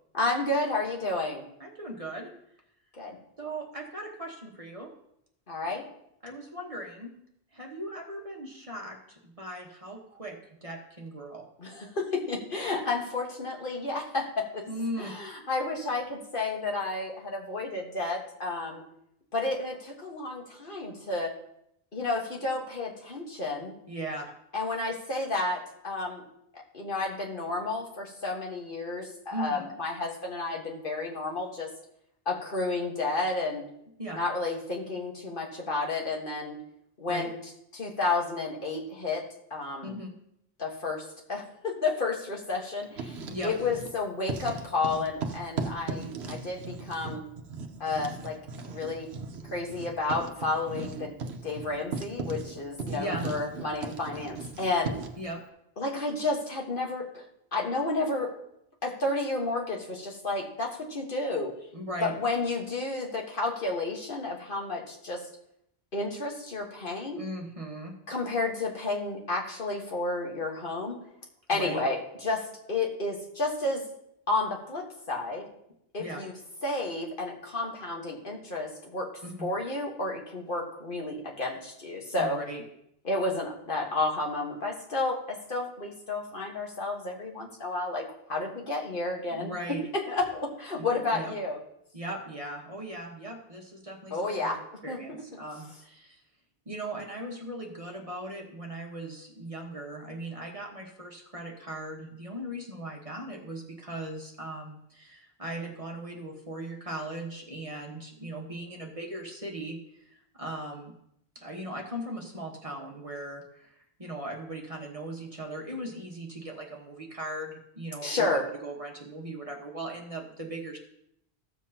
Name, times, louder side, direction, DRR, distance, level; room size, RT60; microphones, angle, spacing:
voice 1, 0.1-1.4 3.0-3.2 5.5-5.8 11.6-14.7 15.0-18.8 19.3-21.3 21.9-23.7 24.5-26.2 26.5-31.7 32.2-33.6 34.1-36.6 37.0-37.4 37.7-39.2 39.5-39.9 40.6-47.2 47.8-48.4 48.6-49.1 49.4-51.1 51.4-55.0 55.8-57.2 57.5-58.3 58.8-61.5 62.0-65.2 65.9-67.2 68.1-71.0 71.5-73.8 74.3-75.4 75.9-76.3 76.6-79.1 79.4-82.4 83.0-89.8 90.1-91.6 94.1-94.6 94.9-95.0 118.0-118.4, left 3 dB, 55° left, -1 dB, 1.6 m, -31 dB
voice 2, 1.6-2.3 3.4-4.9 6.2-7.1 7.5-11.5 14.7-15.1 23.9-24.3 29.3-29.7 34.0-34.2 37.1-37.3 39.8-40.1 43.3-43.5 52.9-53.3 55.2-55.4 61.7-62.1 67.2-68.0 71.5-71.8 76.0-76.2 79.2-79.5 82.2-82.6 89.3-89.8 90.7-91.3 91.9-94.5 94.8-96.2 96.7-110.9 111.3-120.8, right 1 dB, 35° right, 0 dB, 1.3 m, -38 dB
Writing, 42.8-44.0 44.3-55.2, right 4 dB, 75° right, 1.1 m, -37 dB
14.5 x 7.4 x 2.8 m, 0.76 s
omnidirectional pair, 1.1 m